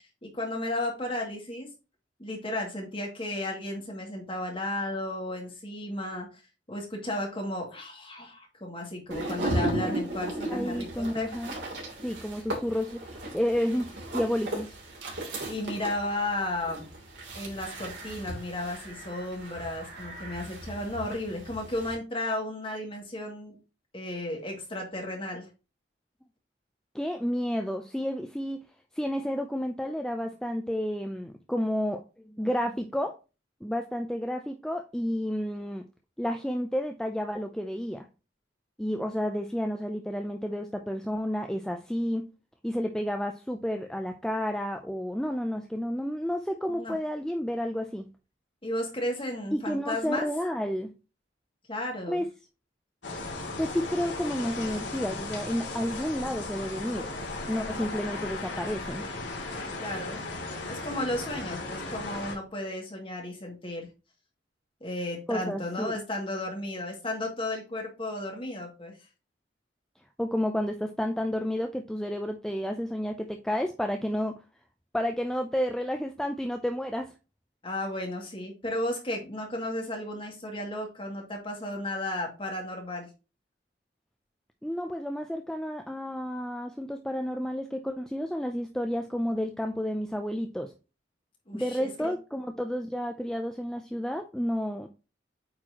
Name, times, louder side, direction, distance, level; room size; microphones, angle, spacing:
voice 1, 0.2-1.7 2.2-6.4 6.7-11.4 15.4-16.9 17.4-23.6 23.9-25.5 46.7-47.0 48.6-50.2 51.7-52.2 59.8-60.2 60.7-63.9 64.8-69.0 77.6-83.1 91.5-92.1, left 1 dB, 30° left, 2.2 m, -34 dB
sound 1, 9.1-21.9, right 1 dB, 70° right, 3.0 m, -36 dB
voice 2, 10.5-11.6 12.0-14.8 26.9-28.6 29.0-33.2 33.6-35.8 36.2-38.1 38.8-42.2 42.6-48.1 49.5-50.9 52.1-52.3 53.6-57.1 57.5-59.0 65.3-65.9 70.2-74.3 74.9-77.1 84.6-90.7 91.5-94.9, equal, 5° left, 0.5 m, -31 dB
High Wind - Ambiance at Night, 53.0-62.4, left 3 dB, 75° left, 2.3 m, -36 dB
8.6 x 4.4 x 2.9 m
head